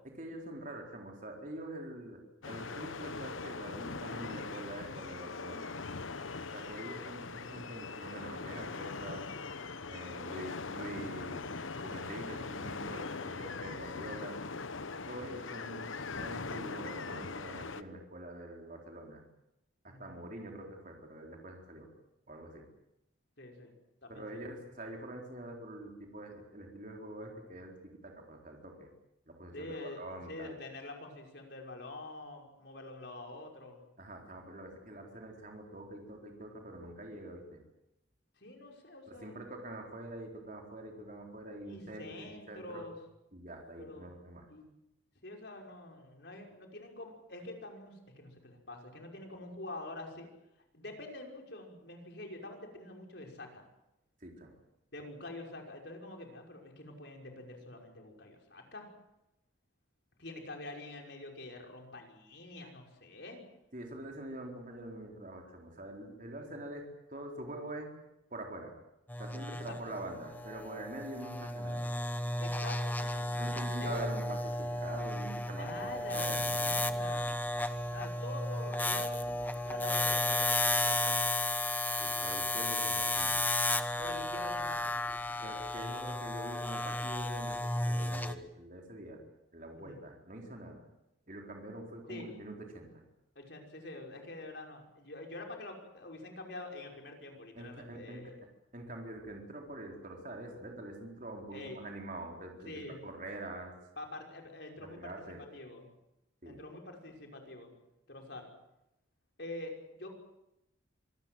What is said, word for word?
Es que ellos son raros, chamo. O sea, ellos el... el hasta Mourinho creo que fue, pero él después salió, o algo así. Sí, sí. Pero ellos, o sea, ellos fueron enseñados por el tipo de, el estilo de juego este que es el tiki-taka, o sea, el toque, la posición sí, del balón. Sí, de tener la posición del balón, moverlo de un lado a otro. Ajá, chamo, pero a veces que el Arsenal chamo toca y toca y toca, pero nunca llega, ¿viste? Sí, no sé, o sea. Siempre tocan afuera y tocan afuera y tocan afuera y, y centros, centros, y ya, está ahí, pero, no es más. Sí, o sea, no, no, hay, no tienen como, es que también, es que no sé qué les pasa, es que no tienen como un jugador así. Depende mucho, me fijé, yo estaba dependiendo mucho de Saka. Sí, chamo. De Bukayo Saka. Entonces como que, mira, pero es que no pueden depender solamente de Bukayo Saka. Tiene que haber alguien en el medio que rompa líneas, no sé. Sí, eso lo decía yo a un compañero de mi trabajo, chamo. O sea, el, el Arsenal, es, todo su juego es por afuera. O sea, siempre está por la banda, pero por el medio no pasa nada. Y lo cambiaron fue como sí. En el minuto ochenta. ochenta, sí, sí, es que de verdad no. Yo, yo era para que lo hubiesen cambiado en el primer tiempo, literalmente. En, en, en, en cambio, el que entró por el trozar es, tal vez entró un poco eh, más animado, que sí. Para correr a... Pa, part, entró muy participativo. Sí. Entró muy participativo, Trozar. Eh, yo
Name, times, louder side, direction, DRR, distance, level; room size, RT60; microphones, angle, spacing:
voice 1, 0.0-5.7 6.5-9.3 9.9-11.5 11.8-14.4 15.1-15.9 16.2-19.2 19.8-21.9 22.3-22.7 24.1-28.9 29.3-30.6 34.0-37.6 39.1-42.9 43.3-44.5 54.2-54.5 63.7-67.9 68.3-68.7 69.2-71.9 73.4-77.0 82.0-83.5 85.4-89.2 89.5-90.8 91.3-93.0 97.6-98.3 98.7-102.7 103.0-103.7 104.8-105.4 106.4-106.6, right 1 dB, 40° right, 1 dB, 4.2 m, -45 dB
sound 1, 2.4-17.8, left 4 dB, 80° left, 1.1 m, -41 dB
voice 2, 10.1-10.8 19.9-20.2 23.4-23.7 24.0-24.4 29.5-33.8 38.4-39.4 41.7-43.0 43.8-44.1 44.5-44.7 45.2-50.3 50.7-53.7 54.9-58.9 60.2-63.4 69.6-70.0 72.4-74.1 75.6-77.4 77.9-81.2 84.0-85.5 89.8-90.0 92.1-92.3 93.4-98.3 101.5-101.8 102.6-103.0 104.0-105.1 105.5-105.9 106.4-107.7 108.1-108.5 109.4-110.2, left 2 dB, 55° left, 2 dB, 5.6 m, -46 dB
sound 2, 69.1-88.3, left 2 dB, 10° left, 1.1 m, -33 dB
26.0 x 20.0 x 7.9 m, 0.88 s
head